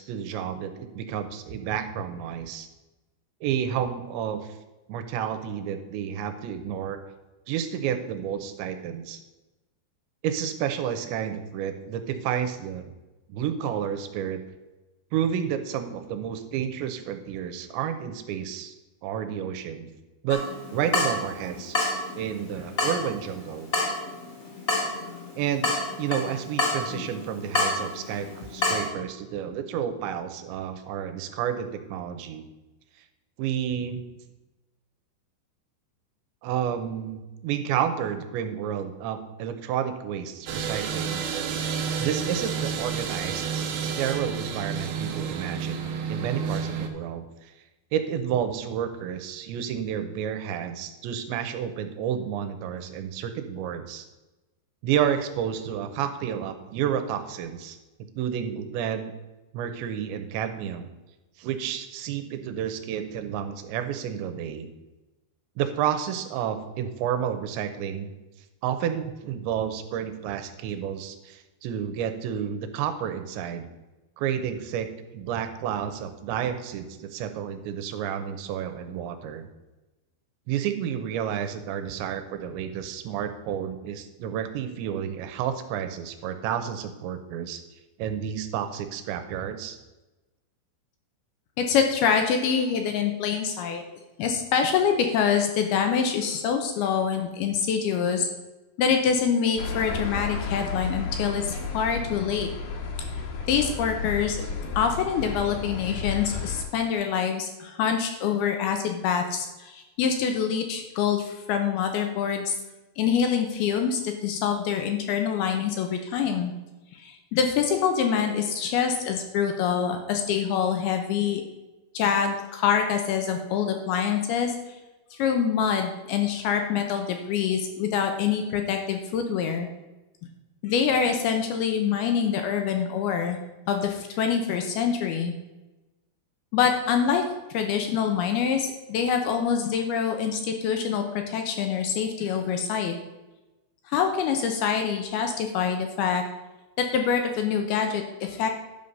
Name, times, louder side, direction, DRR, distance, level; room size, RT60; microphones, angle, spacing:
voice 1, 0.0-2.7 3.4-4.5 4.9-7.0 7.5-9.2 10.2-12.9 13.3-14.4 15.1-18.8 19.0-19.9 20.2-20.4 20.7-21.8 22.2-23.7 25.3-25.7 26.0-32.5 33.4-34.0 36.4-41.2 42.0-47.5 47.9-54.1 54.8-57.8 58.2-59.1 59.5-60.9 61.4-64.7 65.6-68.1 68.6-73.7 74.2-79.5 80.5-87.6 88.0-89.8, right 9 dB, 85° right, 8 dB, 3.0 m, -30 dB
Water tap faucet / Drip, 20.3-28.9, left 2 dB, 25° left, 1.4 m, -29 dB
sound 1, 40.5-46.9, right 6 dB, 70° right, 2.1 m, -30 dB
voice 2, 91.6-93.8 94.2-98.3 98.8-102.5 103.5-104.4 104.8-112.5 113.0-116.5 116.9-121.4 121.9-124.6 125.1-129.7 130.6-133.4 133.7-135.3 136.5-137.2 137.5-143.0 143.9-146.2 146.8-148.5, left 7 dB, 80° left, 5 dB, 2.4 m, -25 dB
sound 2, 99.6-106.6, left 4 dB, 65° left, 2.7 m, -33 dB
11.0 x 5.6 x 6.5 m, 1.1 s
omnidirectional pair, 5.2 m